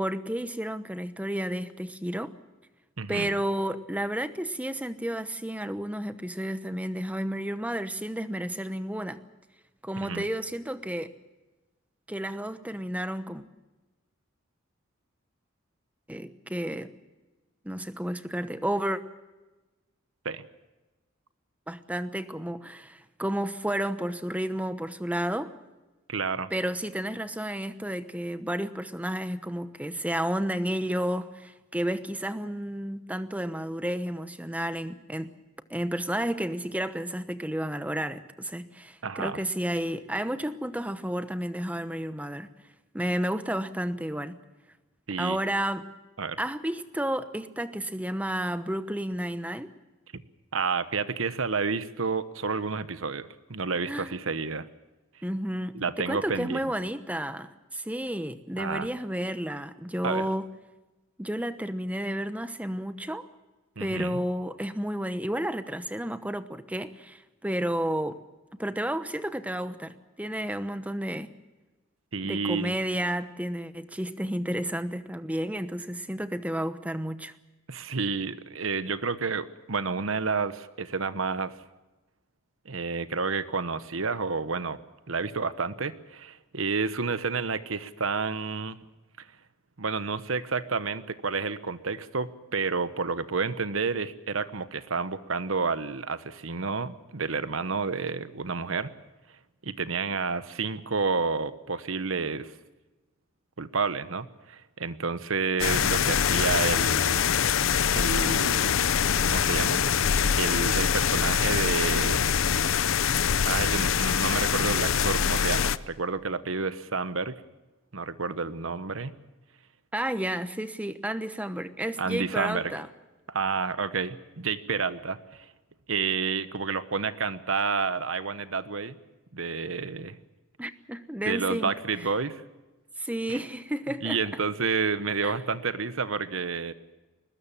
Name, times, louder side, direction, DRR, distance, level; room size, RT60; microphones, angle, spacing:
voice 1, 0.0-2.3 3.1-9.2 9.8-11.1 12.1-13.4 16.1-16.9 17.6-19.0 21.7-25.5 26.5-35.4 35.7-42.5 42.9-44.4 45.2-45.9 46.4-49.7 53.9-54.1 55.2-60.5 61.2-63.3 63.8-68.2 68.6-71.3 72.2-77.3 119.9-122.9 130.6-131.7 133.0-134.2 135.2-135.3, right 1 dB, 5° right, 11 dB, 1.0 m, -31 dB
voice 2, 3.0-3.3 10.0-10.3 20.2-20.4 26.1-26.5 39.0-39.4 45.1-45.4 46.2-46.4 50.1-50.2 50.5-54.7 55.7-56.6 58.6-58.9 60.0-60.3 63.8-64.2 72.1-72.7 77.7-81.5 82.6-84.8 85.1-88.8 89.8-98.9 99.6-102.5 103.6-107.2 107.9-108.8 109.3-109.8 110.4-112.3 113.4-117.4 117.9-119.1 122.0-122.7 123.3-125.5 125.9-128.9 129.3-130.2 131.2-132.4 133.3-133.4 134.0-136.7, right 4 dB, 75° right, 13 dB, 1.2 m, -30 dB
sound 1, 105.6-115.8, left 7 dB, 80° left, 0.7 m, -24 dB
22.0 x 20.0 x 7.4 m, 1.1 s
head